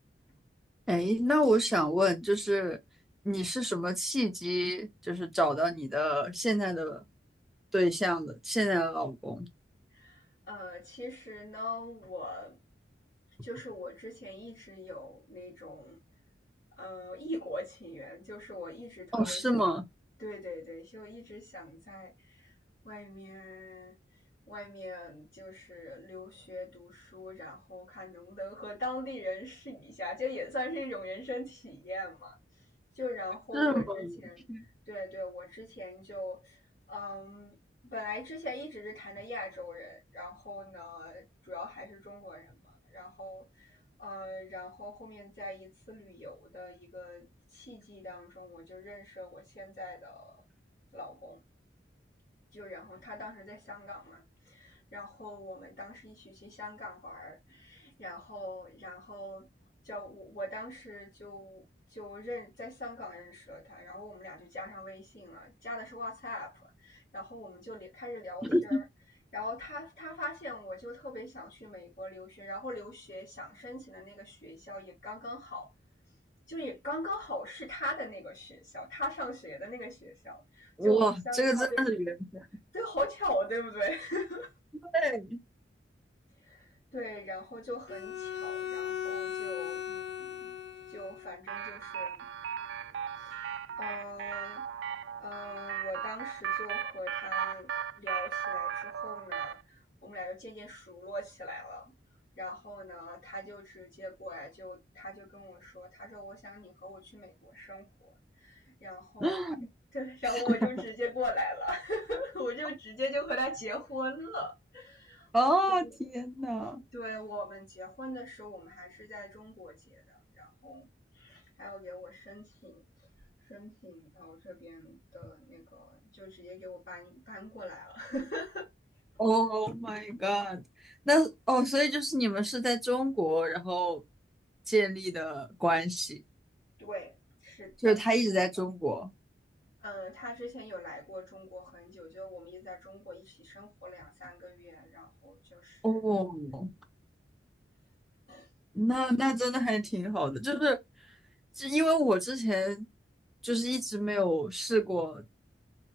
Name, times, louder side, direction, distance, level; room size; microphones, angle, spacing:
voice 1, 0.9-2.8 3.2-7.0 7.7-9.5 19.1-19.8 33.5-34.1 34.5-34.6 68.4-68.8 80.8-82.5 84.9-85.4 109.2-109.7 110.5-110.6 115.3-116.8 129.2-130.6 131.1-134.0 134.7-136.2 137.8-139.1 145.8-146.7 148.7-150.8 151.6-152.9 153.4-155.2, equal, ahead, 0.5 m, -28 dB
voice 2, 9.9-12.5 13.4-16.0 16.8-19.7 20.2-22.1 22.4-22.5 22.8-24.0 24.5-32.3 32.9-34.4 34.9-36.6 36.9-37.5 37.9-42.6 42.9-43.7 44.0-50.3 50.9-51.4 52.5-59.5 59.8-61.6 61.9-68.8 69.3-75.7 76.5-81.8 82.7-84.5 86.5-90.5 90.9-92.2 93.2-93.4 93.8-94.6 95.2-97.7 98.0-101.9 102.4-108.1 108.4-109.4 109.9-115.3 115.7-115.9 116.9-120.9 121.2-122.8 123.5-128.7 136.8-137.1 137.4-137.7 139.8-145.8 148.3-148.5, left 1 dB, 55° left, 1.7 m, -41 dB
Bowed string instrument, 87.9-91.4, left 10 dB, 80° left, 0.9 m, -38 dB
sound 1, 91.5-99.6, right 9 dB, 85° right, 0.3 m, -37 dB
2.8 x 2.5 x 2.6 m
head